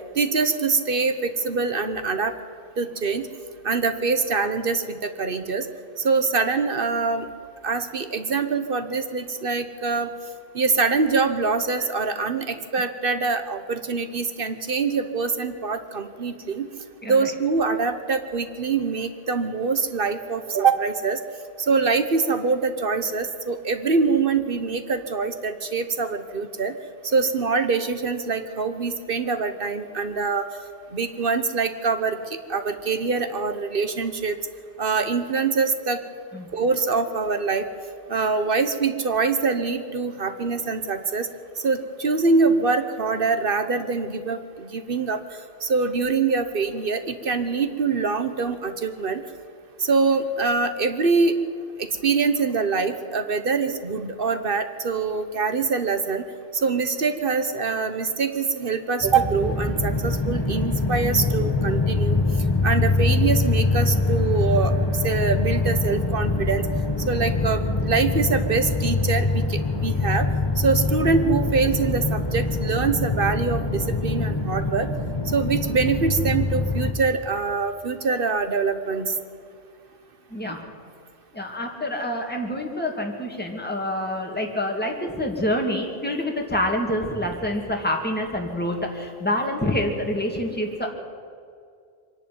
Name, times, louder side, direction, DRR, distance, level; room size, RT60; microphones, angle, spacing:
voice 1, 0.2-2.3 2.8-3.3 3.6-5.7 6.0-7.3 7.6-10.1 10.5-16.7 17.1-21.2 21.6-26.7 27.0-30.5 30.9-34.4 34.8-36.0 36.5-37.6 38.1-41.3 41.6-45.2 45.6-49.2 49.8-51.4 51.8-56.2 56.6-62.2 62.6-66.7 67.1-70.3 70.6-74.9 75.3-79.1, right 4 dB, 60° right, 9 dB, 1.2 m, -24 dB
sound 1, 59.0-76.9, left 3 dB, 25° left, 1.2 m, -24 dB
voice 2, 80.3-80.6 81.3-90.9, left 1 dB, 10° left, 0 dB, 2.4 m, -27 dB
24.0 x 11.5 x 9.4 m, 2.2 s
omnidirectional pair, 1.1 m